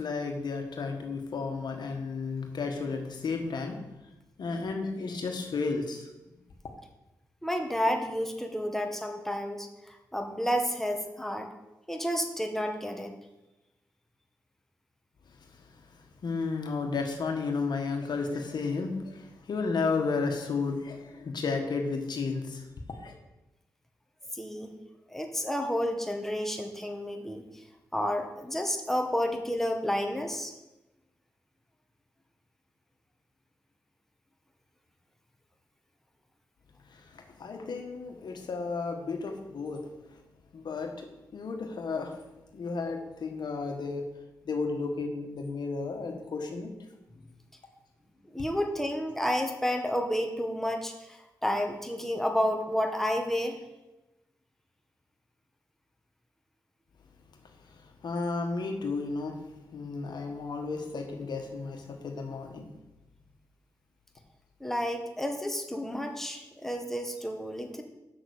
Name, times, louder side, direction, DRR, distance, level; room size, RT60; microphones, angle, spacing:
voice 1, 0.0-3.8 4.4-6.1 15.9-22.6 23.0-23.1 36.9-39.8 40.5-42.1 42.5-44.1 44.4-46.7 57.7-59.4 59.7-62.7, left 4 dB, 75° left, 3 dB, 1.4 m, -33 dB
voice 2, 7.4-11.5 11.9-13.1 24.3-24.7 25.1-27.4 27.9-30.5 48.3-53.6 64.6-67.8, equal, 5° left, 3 dB, 1.6 m, -31 dB
7.5 x 6.5 x 6.5 m, 1.0 s
cardioid pair, 45°, 7 cm